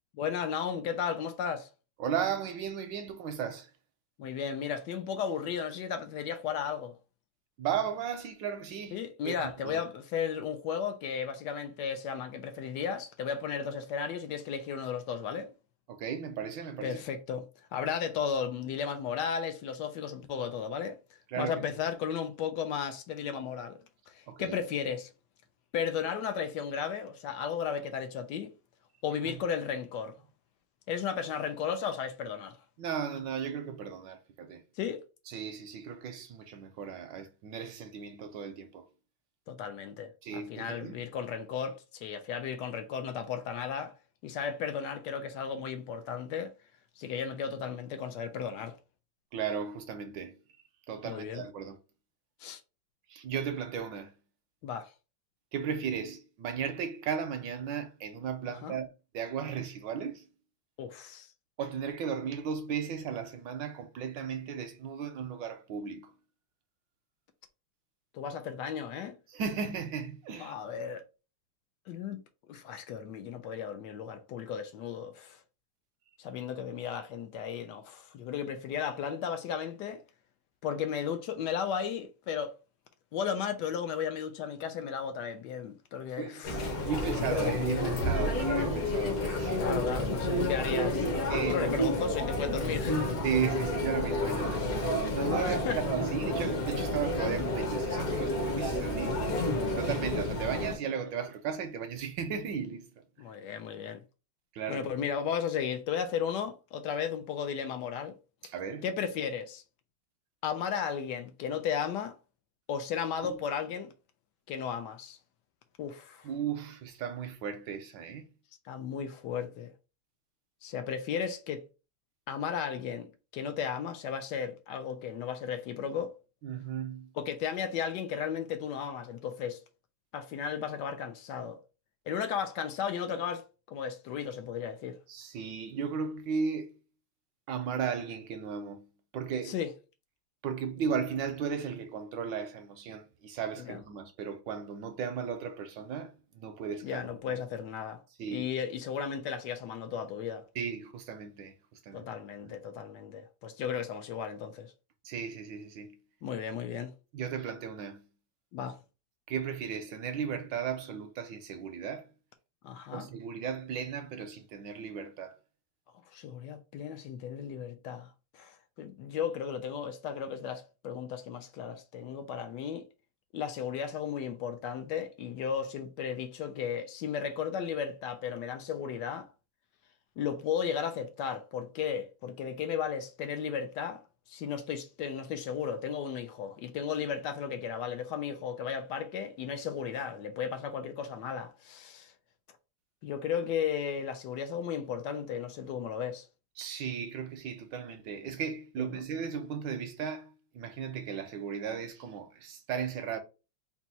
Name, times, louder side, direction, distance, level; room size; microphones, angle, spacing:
voice 1, 0.1-1.7 4.2-7.0 8.9-15.5 16.8-17.5 17.7-21.0 21.4-23.8 24.1-25.1 25.7-28.5 29.0-30.2 30.9-32.6 34.8-35.0 39.5-43.9 44.2-46.5 47.0-48.8 51.0-51.4 52.4-52.6 54.6-54.9 58.5-58.7 60.8-61.3 68.1-69.2 70.4-71.0 71.9-72.2 72.5-75.4 76.2-80.0 80.6-82.5 83.1-88.1 89.6-93.1 95.4-95.8 103.2-104.0 104.7-108.2 108.8-109.6 110.4-112.2 112.7-113.9 114.5-115.2 115.8-116.3 118.6-119.7 120.6-121.6 122.3-126.2 127.2-129.6 130.1-131.6 132.1-135.0 139.4-139.7 143.6-143.8 146.8-148.0 148.3-150.4 151.9-154.7 156.2-156.9 158.5-158.8 162.6-163.1 166.1-172.9 173.3-179.3 180.2-184.0 184.3-192.1 193.0-196.3 198.8-198.9, left 7 dB, 85° left, 0.9 m, -35 dB
voice 2, 2.0-3.7 7.6-9.0 9.2-9.8 15.9-17.0 21.3-21.8 24.3-24.6 29.2-29.4 32.8-34.6 35.3-38.9 40.2-41.0 49.3-50.4 50.9-51.8 53.1-54.1 55.5-60.3 61.6-66.1 69.3-70.5 86.2-86.4 86.8-90.4 91.3-92.2 93.2-94.8 95.1-99.3 99.7-102.9 104.5-104.9 108.4-108.8 113.2-113.4 116.2-118.3 126.4-127.1 135.1-136.7 137.5-138.9 139.1-139.6 140.4-147.4 148.2-148.5 150.6-151.5 151.8-152.1 152.4-152.6 155.0-155.9 157.1-158.0 159.3-162.1 162.9-165.4 196.6-203.2, right 7 dB, 75° right, 1.1 m, -35 dB
Chatter, 86.4-100.7, left 1 dB, 55° left, 1.1 m, -30 dB
4.3 x 2.3 x 4.0 m
omnidirectional pair, 2.4 m